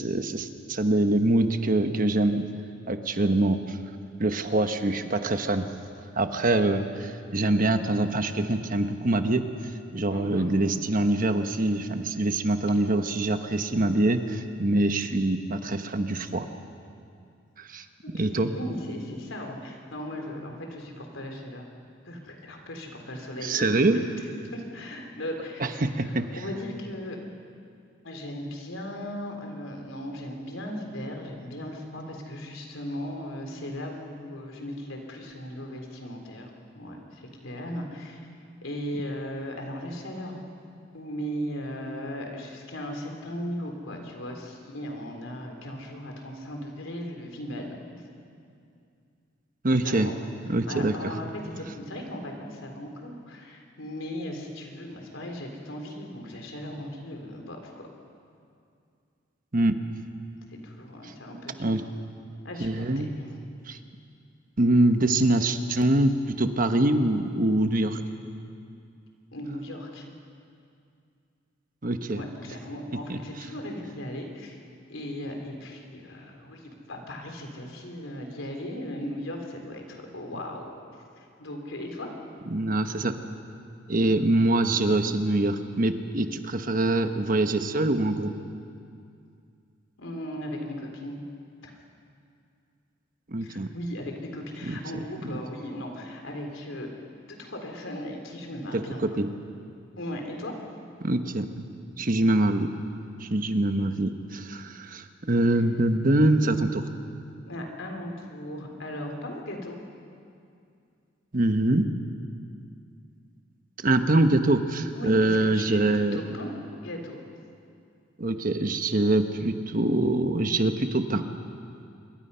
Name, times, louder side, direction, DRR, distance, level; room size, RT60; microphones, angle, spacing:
voice 1, 0.0-2.4 2.9-3.8 4.2-5.7 6.2-9.4 9.9-16.5 17.6-17.8 18.1-18.5 23.4-24.0 25.6-26.4 49.6-50.1 50.5-51.1 59.5-59.8 61.6-61.8 62.6-63.1 63.7-63.8 64.6-68.0 71.8-72.2 73.1-73.2 82.5-83.2 83.9-88.3 93.3-93.7 94.6-94.8 98.7-99.3 101.0-101.7 102.0-102.7 103.2-106.9 111.3-111.9 113.8-116.2 118.2-121.2, right 2 dB, 45° right, 7 dB, 1.1 m, -24 dB
voice 2, 10.1-10.5 13.7-13.9 18.2-21.7 22.1-24.0 24.5-27.2 28.0-38.3 38.6-40.5 40.9-48.0 49.8-50.1 50.6-57.7 60.6-61.9 62.4-62.9 63.2-63.3 69.3-70.1 72.2-74.6 74.9-80.7 81.2-82.1 90.0-91.2 91.6-91.7 93.4-96.9 97.3-99.0 100.0-100.6 107.5-109.8 114.9-117.2, left 1 dB, 85° left, 2 dB, 3.9 m, -37 dB
26.5 x 23.5 x 5.7 m, 2.4 s
head